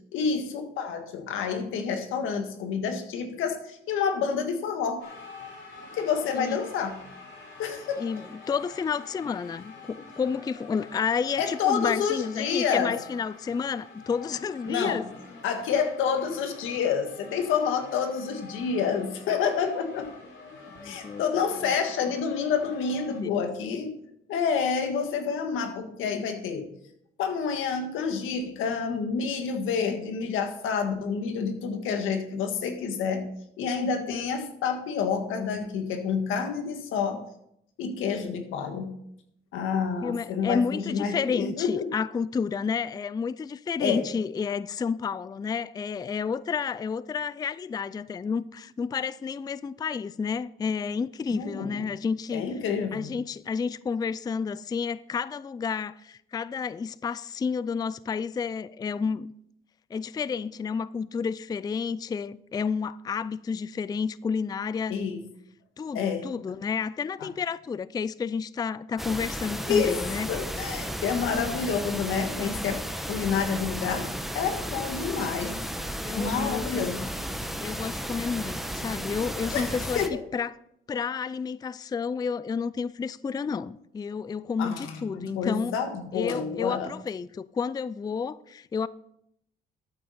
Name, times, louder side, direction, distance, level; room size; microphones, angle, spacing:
voice 1, 0.1-5.1 5.9-7.0 7.6-8.0 11.4-12.9 14.7-15.0 15.4-20.1 20.8-23.9 24.3-26.7 27.2-33.2 33.6-37.2 37.8-38.9 39.5-41.9 43.8-44.1 51.3-51.8 52.3-53.1 64.9-65.2 65.9-66.3 67.2-67.3 69.7-70.0 70.3-74.1 74.4-75.6 76.2-77.1 79.5-80.2 84.6-86.9, left 6 dB, 90° left, 1.7 m, -28 dB
sound 1, 5.0-23.2, left 4 dB, 70° left, 4.7 m, -47 dB
voice 2, 8.0-15.0 20.7-21.2 21.6-21.7 23.2-23.3 40.0-52.5 52.9-59.3 59.9-65.0 65.8-70.3 71.3-71.6 76.0-76.9 77.6-80.0 80.3-80.5 80.9-85.8 86.1-88.9, left 6 dB, 20° left, 0.3 m, -30 dB
sound 2, 69.0-80.1, equal, ahead, 1.0 m, -34 dB
12.5 x 8.4 x 4.2 m
cardioid pair, 90°, 20 cm